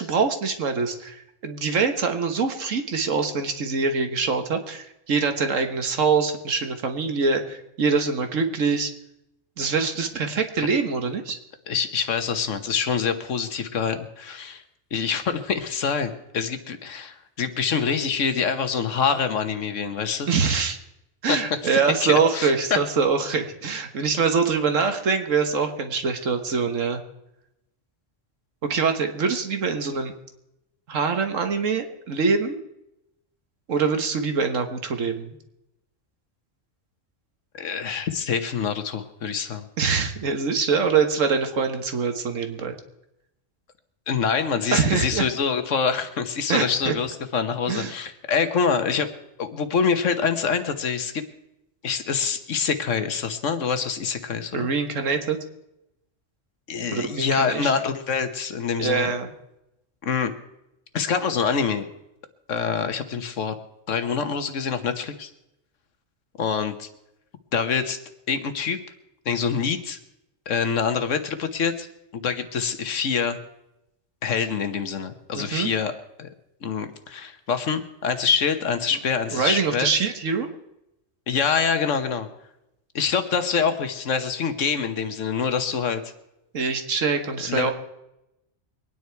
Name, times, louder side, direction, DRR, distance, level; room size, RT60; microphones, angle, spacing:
voice 1, 0.0-8.9 9.6-11.4 20.3-20.8 21.2-27.0 28.6-30.1 30.9-32.6 33.7-35.4 39.8-42.8 44.7-45.2 46.5-46.9 47.7-47.9 54.5-55.4 56.9-57.7 58.8-59.3 75.4-75.7 79.3-80.5 86.5-87.7, right 5 dB, 85° right, 6 dB, 1.7 m, -24 dB
voice 2, 11.7-14.6 14.9-20.3 21.3-21.4 21.6-22.8 37.5-39.7 44.1-49.1 49.4-51.2 51.8-54.7 56.7-59.1 60.0-60.3 60.9-61.9 62.5-63.5 63.9-65.3 66.4-66.9 67.5-68.0 68.3-68.8 69.2-70.0 70.5-71.9 72.1-73.4 74.2-75.9 76.2-76.3 76.6-79.9 81.3-82.3 82.9-86.0 87.5-87.7, left 6 dB, 75° left, 9 dB, 1.5 m, -25 dB
23.5 x 9.7 x 4.6 m, 0.88 s
omnidirectional pair, 1.3 m